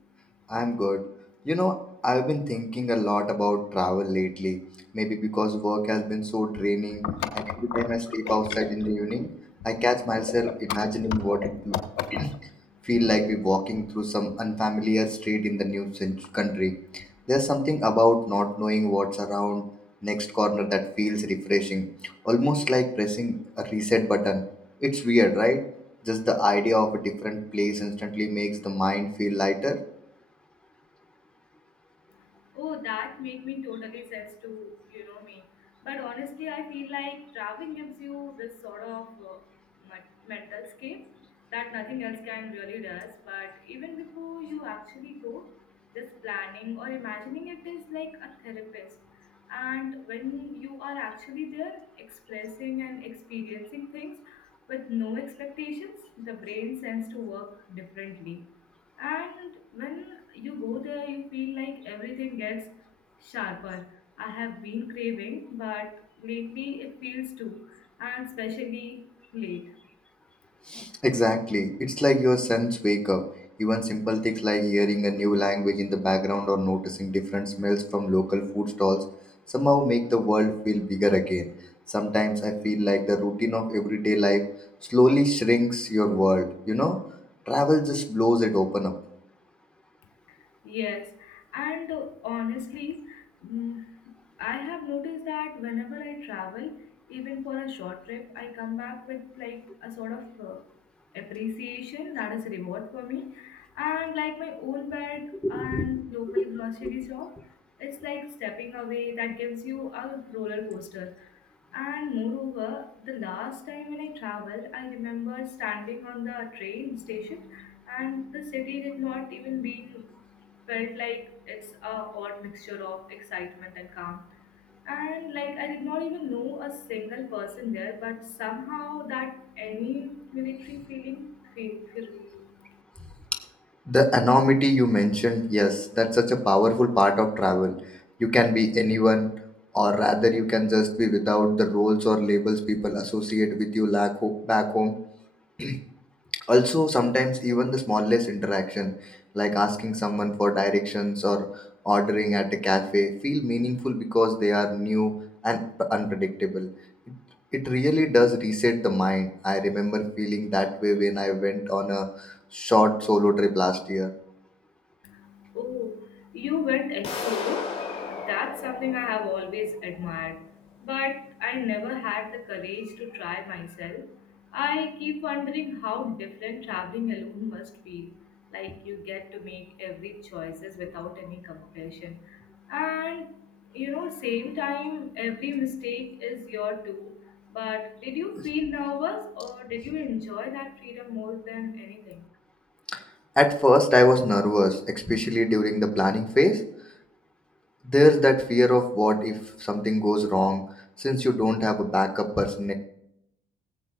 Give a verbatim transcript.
I'm good. You know, I've been thinking a lot about travel lately. Maybe because work has been so draining, and every time I step outside in the evening, I catch myself imagining what it would feel like be walking through some unfamiliar street in the new cent- country. There's something about not knowing what's around next corner that feels refreshing, almost like pressing a reset button. It's weird, right? Just the idea of a different place instantly makes the mind feel lighter. Oh, that make me totally sense to you know me. But honestly, I feel like traveling gives you this sort of uh, men- mental escape that nothing else can really does. But even before you actually go, just planning or imagining it is like a therapist. And when you are actually there, expressing and experiencing things with no expectations, the brain tends to work differently, and when you go there you feel like everything gets sharper. I have been craving, but lately it feels too, and especially late. Exactly. It's like your sense wake up. Even simple things like hearing a new language in the background or noticing different smells from local food stalls somehow make the world feel bigger again. Sometimes I feel like the routine of everyday life slowly shrinks your world. You know, travel just blows it open up. Yes, and uh, honestly, mm, I have noticed that whenever I travel, even for a short trip, I come back with like a sort of uh, appreciation that is reward for me, and like my own bed and local grocery shop. It's like stepping away that gives you a roller coaster. And moreover, the last time when I traveled, I remember standing on the train station, and the city did not even been felt like it's a odd mixture of excitement and calm. And like I did not even know a single person there, but somehow that any military feeling fe- fe- The anonymity you mentioned, yes, that's such a powerful part of travel. You can be anyone, or rather, you can just be without the roles or labels people associate with you lack ho- back home. Also, sometimes even the smallest interaction, like asking someone for directions or ordering at a cafe, feel meaningful because they are new and unpredictable. It, it really does reset the mind. I remember feeling that way when I went on a short solo trip last year. Oh, you went ex solo? That's something I have always admired, but I never had the courage to try myself. I keep wondering how different traveling alone must feel. Like you get to make every choices without any compassion, and you know, same time every mistake is your too. But did you feel nervous, or did you enjoy that freedom more than anything? At first, I was nervous, especially during the planning phase. There's that fear of what if something goes wrong since you don't have a backup person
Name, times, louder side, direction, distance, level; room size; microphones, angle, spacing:
voice 1, 0.5-1.0 1.5-1.8 2.0-4.6 4.9-7.0 7.7-9.3 9.6-11.4 11.7-11.8 12.1-12.3 12.8-19.6 20.0-24.4 24.8-25.6 26.0-29.8 70.7-73.2 73.6-79.0 79.5-81.5 81.9-84.4 84.9-87.0 87.5-88.9 105.4-105.8 106.4-106.5 133.9-137.8 138.2-139.3 139.7-144.9 145.6-145.8 146.5-155.1 155.4-155.6 155.9-156.7 157.5-164.1 192.9-193.0 193.4-196.6 197.8-200.6 201.0-202.7, left 1 dB, 5° left, 1.8 m, -24 dB
voice 2, 7.0-7.9 8.2-8.4 11.4-12.2 13.1-13.3 32.5-35.4 35.8-39.4 39.8-41.0 41.5-45.5 45.9-48.9 49.5-58.4 59.0-62.7 63.2-63.9 64.2-69.0 69.3-69.7 90.3-90.4 90.6-96.8 97.1-100.6 101.1-107.4 107.8-111.3 111.7-120.1 120.4-132.7 165.0-178.1 178.5-192.3, left 9 dB, 90° left, 1.4 m, -34 dB
sound 1, 167.0-169.9, left 5 dB, 35° left, 3.3 m, -35 dB
19.5 x 8.0 x 2.5 m
cardioid pair, 110°, 17 cm